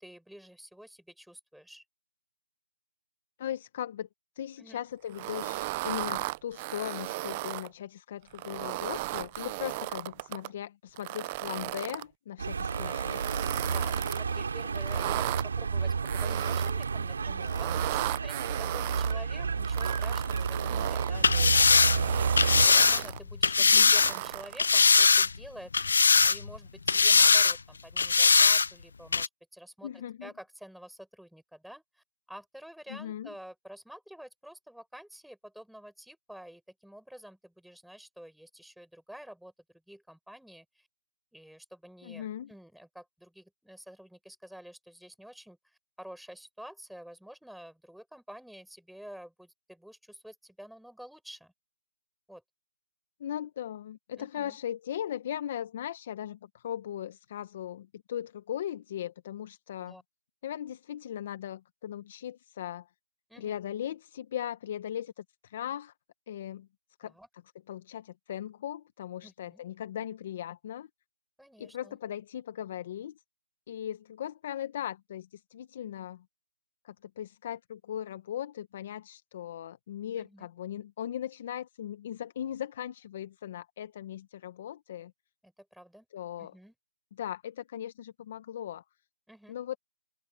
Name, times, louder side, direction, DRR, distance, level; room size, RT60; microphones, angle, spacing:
voice 1, 0.0-1.8 4.6-4.8 13.7-29.9 30.2-39.5 39.9-40.9 41.3-51.5 52.3-52.4 54.2-54.6 59.8-60.0 63.3-63.6 67.0-67.3 69.2-69.6 71.4-72.0 80.2-80.5 85.4-86.1 86.4-86.7 89.3-89.6, equal, ahead, 7.0 m, -49 dB
voice 2, 3.4-4.1 4.4-13.2 23.5-23.9 29.8-30.3 32.9-33.3 42.0-42.5 53.2-60.0 60.4-62.9 63.4-65.9 66.3-66.7 67.0-67.1 67.7-70.9 71.6-73.2 73.7-76.2 76.8-85.1 86.1-86.5 87.1-88.8 89.5-89.8, left 10 dB, 30° left, 1.1 m, -38 dB
sound 1, 5.1-7.7 8.3-10.5 11.0-12.0 12.6-14.2 14.8-15.4 16.1-16.9 17.4-19.1 19.6-21.1 21.7-23.2 23.8-24.7, right 20 dB, 20° right, 0.4 m, -35 dB
sound 2, 12.4-22.7, right 5 dB, 60° right, 3.4 m, -30 dB
sound 3, 21.1-24.1 24.6-25.5 25.7-26.6 26.9-27.6 28.0-28.7 29.1-29.3, left 5 dB, 65° left, 0.4 m, -21 dB
open air
hypercardioid pair, 165°, 0 cm